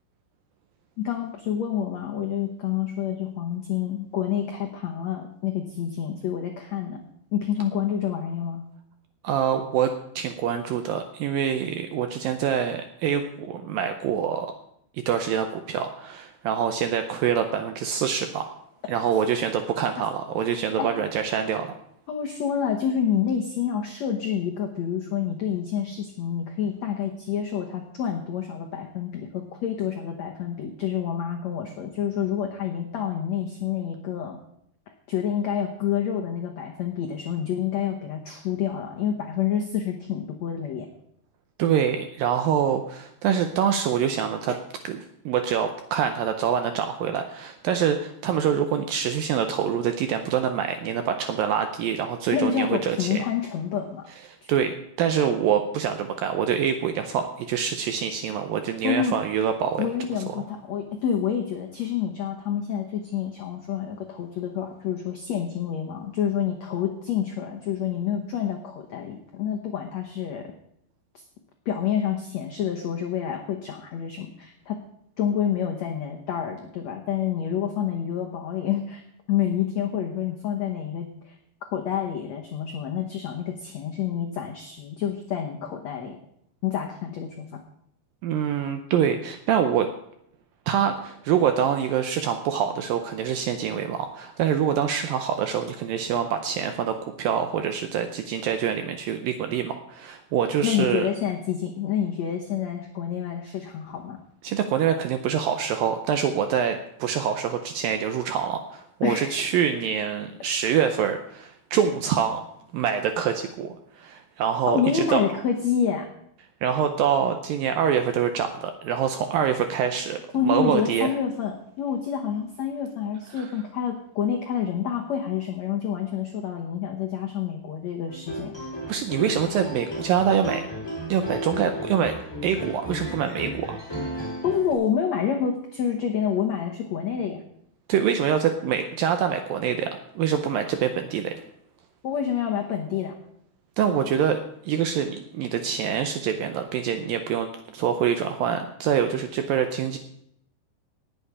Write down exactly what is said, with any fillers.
你刚刚不是问我吗？我就刚刚说的是黄金，国内开盘了那个基金，所以我在看呢。你平常关注这玩意儿吗？呃，我挺关注的，因为我之前在 A 股买过一段时间的股票，然后现在亏了百分之四十吧，然后我就选择不看它了，我就选择把软件删掉了。他们说了，就是你内心要设置一个，比如说你对一件事情，你可以大概接受它赚多少的百分比和亏多少的百分比，这是我妈跟我说的。就是说，如果它已经到了你内心的一个觉得应该要割肉的那个百分比的时候，你就应该要给它出掉了，因为百分之四十挺多的了耶。对，然后但是当时我就想着它，我只要不看它，它早晚能涨回来。但是他们说，如果你持续性的投入，在低点不断的买，你能把成本拉低，然后最终你也那个叫会挣钱。做平摊成本嘛。对，但是我不想这么干，我对 A 股已经放，已经失去信心了，我就宁愿放嗯，余额宝，我也不我有这么做。点不太，我对我也觉得，其实你知道，他们现在最近小红书上有个投资的说法，就是说现金为王，就是说你投进去了，就是说你没有赚到口袋里，那不管它是表面上显示的说是未来会涨还是什么，它终归没有在你的袋儿里，对吧？但是你如果放在余额宝里，每一天或者说你放在哪个口袋里的什么什么，那至少那个钱是你暂时就是在你口袋里，你咋看这个说法？嗯，对，但我它如果当一个市场不好的时候，肯定是现金为王；但是如果当市场好的时候，你肯定希望把钱放到股票或者是在基金、债券里面去利滚利嘛。我就那你觉得是现在基金？那你觉得现在国内外的市场好吗？现在国内外肯定不是好时候，但是我在不是好时候之前已经入场了。我是去年十月份儿重仓买的科技股，然哦，后一直到你也买的科技耶，然后到今年二月份都是涨的，然后从二月份开始哦，因为猛你们三猛跌。月份，因为我记得好像三月份还是四月份开了国内开了人大会还是什么，然后就完全的受到了影响，再加上美国这个事情，不是你为什么在美国、加拿大要买要买中概股，要买 A 股啊？为什么不买美股啊？不不不，我没有买任何就是这边的，我买的是国内的呀。对，为什么要在美加拿大买国内的呀？为什么不买这边本地的呀？我为什么要买本地的？但我觉得，一个是你你的钱是这边的，并且你也不用做汇率转换，再有就是这边的经济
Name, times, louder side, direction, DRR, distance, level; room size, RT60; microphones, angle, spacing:
voice 1, 1.0-7.0 7.3-8.6 20.8-20.9 22.1-34.4 35.1-40.9 52.3-54.1 54.4-54.5 58.8-59.3 59.8-70.5 71.6-74.8 75.2-79.0 79.3-81.3 81.7-86.2 86.6-87.4 100.6-104.2 109.0-109.5 114.7-116.1 120.3-128.5 134.4-137.4 142.0-143.1, left 8 dB, 90° left, 2 dB, 1.5 m, -28 dB
voice 2, 9.2-14.5 15.1-18.5 18.9-21.7 41.6-53.2 54.5-59.9 88.2-89.9 90.7-101.1 104.4-112.4 112.7-115.2 116.6-121.1 123.4-123.5 128.9-130.7 131.1-132.2 132.4-133.8 137.9-141.3 143.8-150.0, right 8 dB, 80° right, 7 dB, 2.1 m, -25 dB
Rogue Strings Rag, 128.1-134.7, equal, 5° left, 3.2 m, -34 dB
18.5 x 8.2 x 4.8 m, 0.74 s
omnidirectional pair, 4.9 m